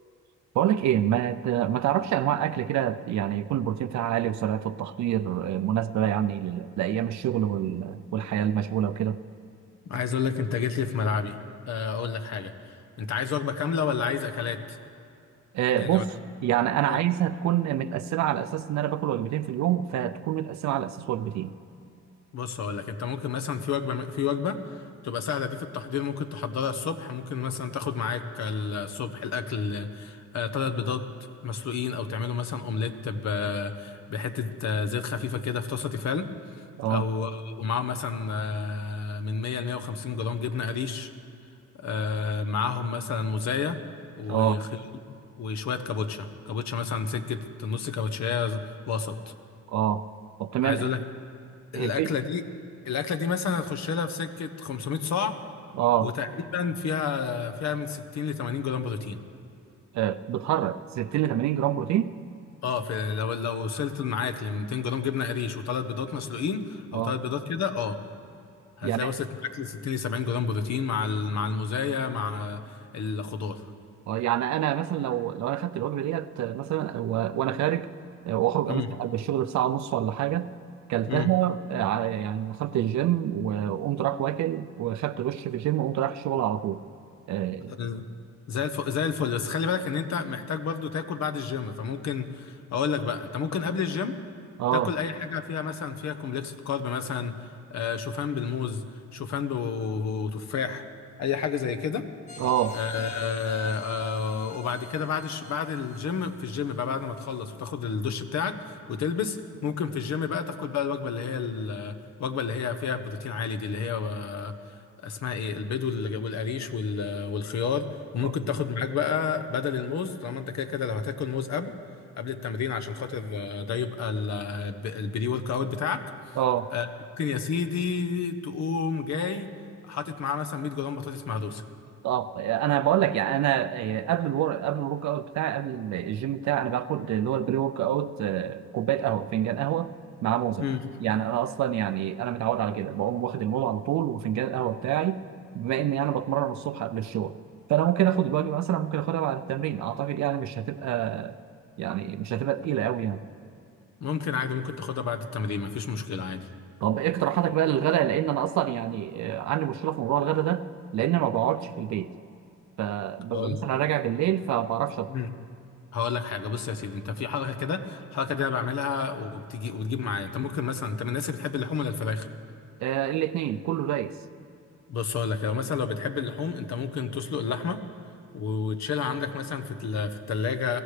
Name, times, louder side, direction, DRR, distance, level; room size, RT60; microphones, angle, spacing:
voice 1, 0.5-9.2 15.5-16.1 16.4-21.5 36.8-37.0 44.3-44.6 49.7-50.0 50.4-50.9 51.7-52.1 55.7-56.1 59.9-62.1 66.9-67.1 68.8-69.1 74.1-77.9 78.3-80.5 80.9-86.8 87.3-87.7 94.6-94.9 102.4-102.8 118.2-118.3 126.4-126.7 132.0-139.9 140.2-140.7 141.0-145.2 145.5-147.4 147.7-151.4 151.8-153.2 156.8-160.6 160.9-162.1 162.8-165.1 172.8-174.1, right 11 dB, 65° right, 13 dB, 0.5 m, -26 dB
voice 2, 9.9-11.4 11.7-14.8 15.7-16.0 16.9-17.0 22.3-31.0 31.4-36.3 36.9-41.1 41.7-43.8 44.2-44.8 45.1-49.3 50.6-51.0 51.7-52.4 52.8-55.4 56.0-59.2 62.6-68.0 68.8-73.6 78.7-78.9 81.1-81.3 87.7-88.0 88.5-94.2 94.7-97.3 97.7-98.8 99.1-100.8 101.2-102.1 102.7-111.9 112.2-114.5 115.0-121.7 122.2-126.4 126.7-126.9 127.2-129.5 129.8-131.6 140.6-140.8 154.0-156.5 163.3-163.6 165.1-165.3 165.9-172.3 174.9-177.8 178.3-180.8, left 6 dB, 65° left, 10 dB, 1.0 m, -30 dB
vintage radio type sounds, 102.3-107.0 107.5-107.6, left 3 dB, 25° left, 1.4 m, -44 dB
23.0 x 14.5 x 3.3 m, 2.5 s
cardioid pair, 90°, 30 cm